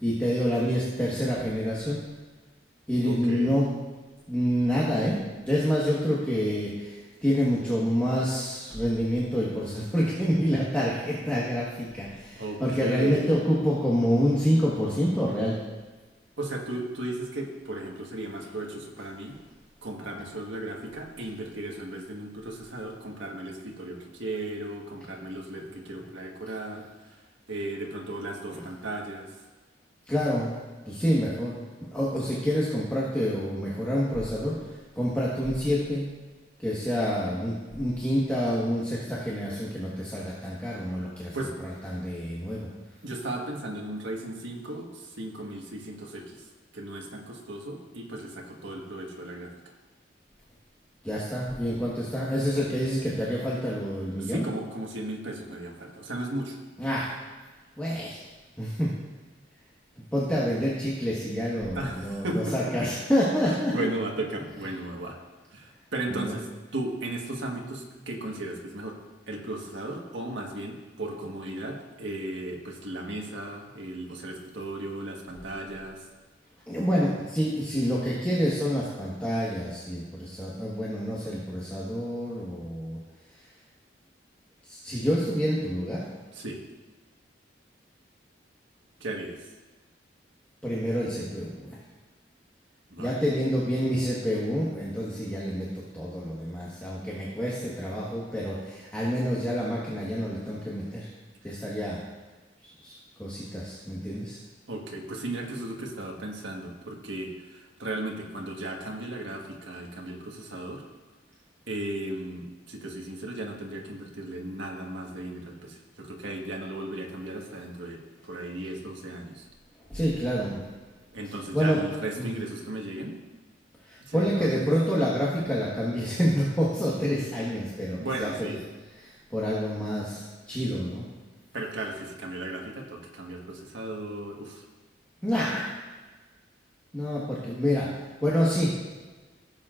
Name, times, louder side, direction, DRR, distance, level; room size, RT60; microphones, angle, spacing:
voice 1, 0.0-2.0 2.9-3.7 4.3-15.5 28.5-28.6 30.1-30.5 30.8-31.6 31.9-36.1 36.6-41.4 41.6-42.7 51.0-54.4 56.8-57.1 57.8-58.2 58.6-58.9 60.0-63.9 66.1-66.4 76.7-83.0 84.7-86.1 90.6-91.8 93.0-101.1 101.4-102.0 102.6-102.9 103.2-104.4 119.9-120.6 121.5-121.8 122.2-122.3 123.8-128.5 129.0-131.1 135.2-135.7 136.9-137.9 138.2-138.8, equal, 10° left, -7 dB, 1.4 m, -27 dB
voice 2, 3.0-3.6 12.3-13.3 16.4-19.4 19.8-26.8 27.5-29.3 41.3-41.5 43.0-46.4 46.7-49.7 54.2-56.6 61.7-62.5 63.4-65.2 65.5-69.0 69.3-76.0 86.3-86.6 89.0-89.4 92.9-93.3 104.7-110.8 111.7-118.0 118.2-119.5 121.1-123.2 124.1-124.5 128.0-128.6 131.5-134.6, right 1 dB, 80° right, 0 dB, 1.5 m, -35 dB
16.0 x 7.5 x 2.5 m, 1.3 s
head